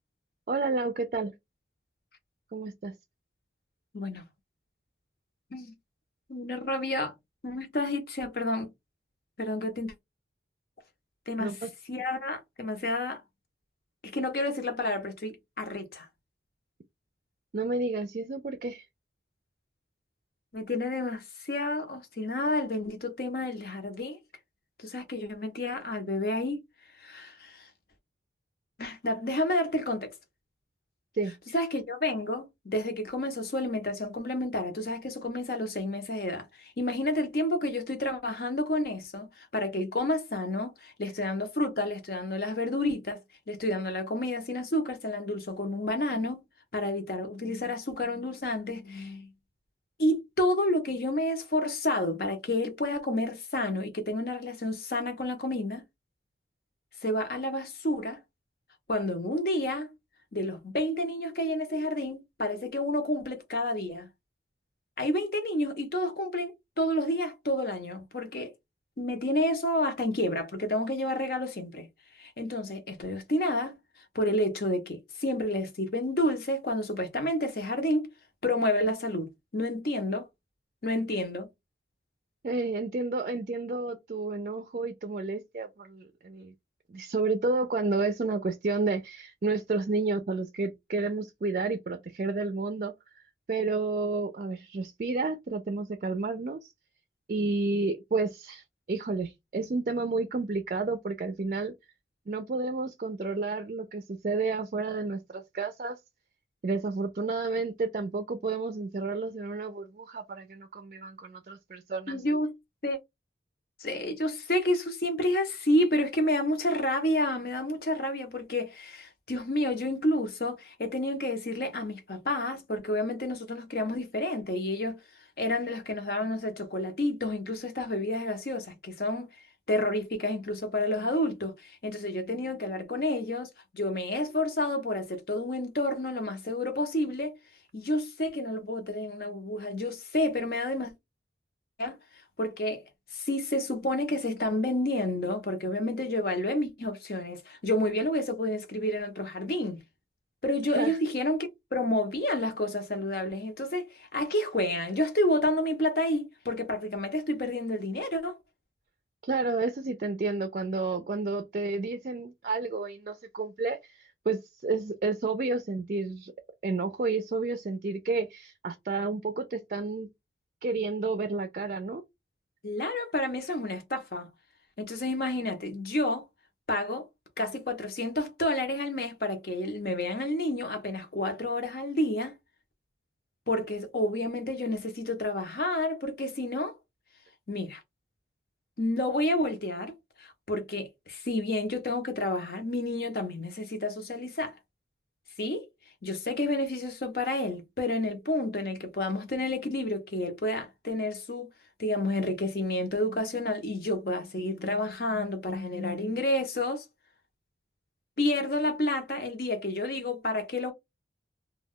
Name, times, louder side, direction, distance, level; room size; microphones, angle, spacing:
voice 1, 0.5-1.3 2.5-2.9 11.4-11.7 17.5-18.8 31.2-31.3 82.4-86.5 86.9-92.9 93.5-96.6 97.3-101.7 102.3-106.0 106.6-112.2 150.7-150.9 159.2-166.3 166.6-170.1 170.6-172.0, right 3 dB, 45° right, 0.4 m, -31 dB
voice 2, 6.3-7.1 7.4-8.7 9.4-9.9 11.3-11.6 11.9-13.2 14.0-16.1 20.5-24.2 24.8-26.6 27.0-27.7 28.8-30.1 31.5-43.2 43.5-46.4 46.7-49.3 50.0-55.8 57.0-58.2 58.9-59.9 60.3-64.1 65.0-68.5 69.0-71.9 72.2-73.8 74.1-78.1 78.4-80.3 80.8-81.5 112.1-112.5 112.8-113.0 113.8-125.0 125.4-129.3 129.7-133.5 133.7-137.4 137.7-140.9 141.8-142.0 142.4-142.8 143.1-149.8 150.4-158.4 172.6-174.3 174.8-176.3 176.7-177.1 177.4-182.4 183.5-186.7 187.5-187.8 188.8-189.9 190.2-194.5 195.4-195.6 196.0-201.5 201.8-206.8 208.2-210.7, left 1 dB, 55° left, 0.7 m, -30 dB
2.2 x 2.2 x 3.5 m
head